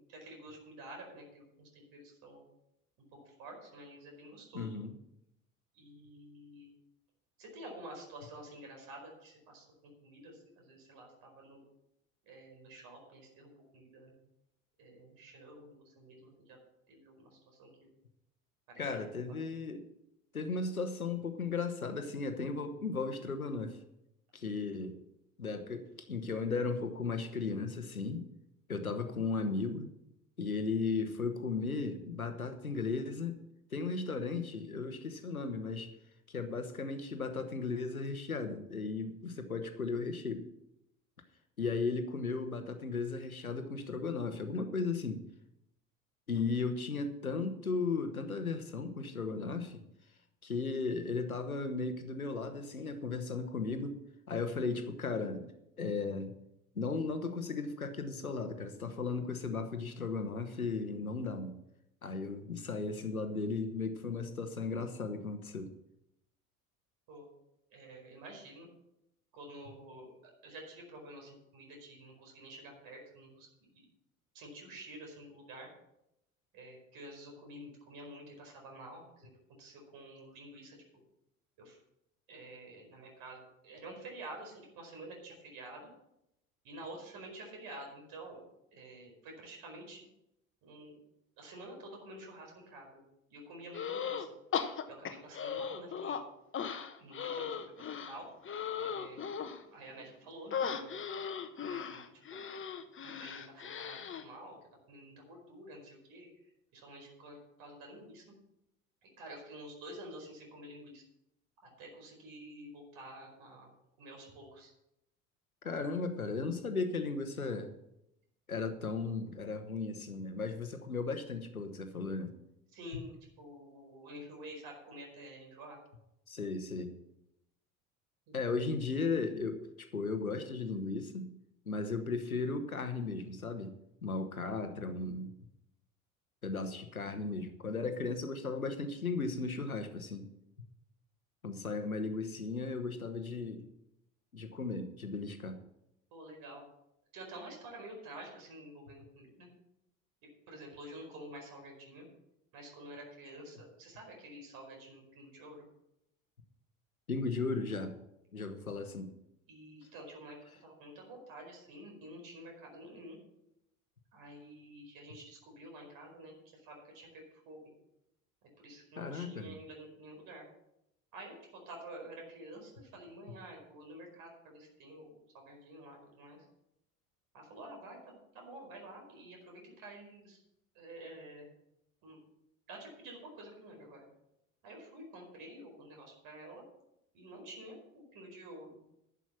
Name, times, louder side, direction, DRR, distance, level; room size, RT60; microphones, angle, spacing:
voice 1, 0.1-2.4 3.2-4.8 5.7-6.7 7.4-11.6 12.2-14.2 14.8-16.6 16.9-17.9 18.7-19.0 67.1-67.3 67.7-68.7 69.3-73.8 74.3-75.7 76.5-79.3 79.6-80.8 81.6-81.8 82.3-85.9 86.6-90.0 90.6-91.0 91.4-93.0 93.3-94.3 94.9-96.2 97.0-98.3 98.8-99.2 99.7-101.1 101.6-102.6 103.0-104.6 104.9-106.3 106.7-108.4 109.0-111.0 111.6-113.7 114.0-114.7 122.7-125.8 128.3-128.6 146.1-146.6 147.1-149.5 150.5-152.1 152.5-155.6 159.5-163.2 164.1-167.7 168.6-170.5 171.1-171.3 171.6-176.5 177.3-180.4 180.7-181.5 182.0-182.2 182.7-184.1 184.6-186.6 187.1-188.8, right 1 dB, 55° right, 1 dB, 4.8 m, -50 dB
voice 2, 4.5-4.9 18.8-19.8 20.3-23.8 24.3-25.0 25.4-28.2 28.7-29.9 30.4-33.4 33.7-35.9 36.3-40.4 41.6-45.2 46.3-49.8 50.4-53.9 54.3-55.5 55.8-56.3 56.7-61.5 62.0-65.7 115.6-117.7 118.5-122.3 126.3-126.9 128.3-131.3 131.7-133.7 134.0-135.3 136.4-140.2 141.4-143.7 144.3-145.6 157.1-157.9 158.3-159.1 169.0-169.5, left 4 dB, 90° left, 8 dB, 1.1 m, -36 dB
sound 1, 93.7-94.3 94.5-96.2 96.5-99.6 100.5-104.2, left 7 dB, 30° left, 1.2 m, -38 dB
11.0 x 7.2 x 7.2 m, 0.82 s
figure-of-eight pair, 60°, 41 cm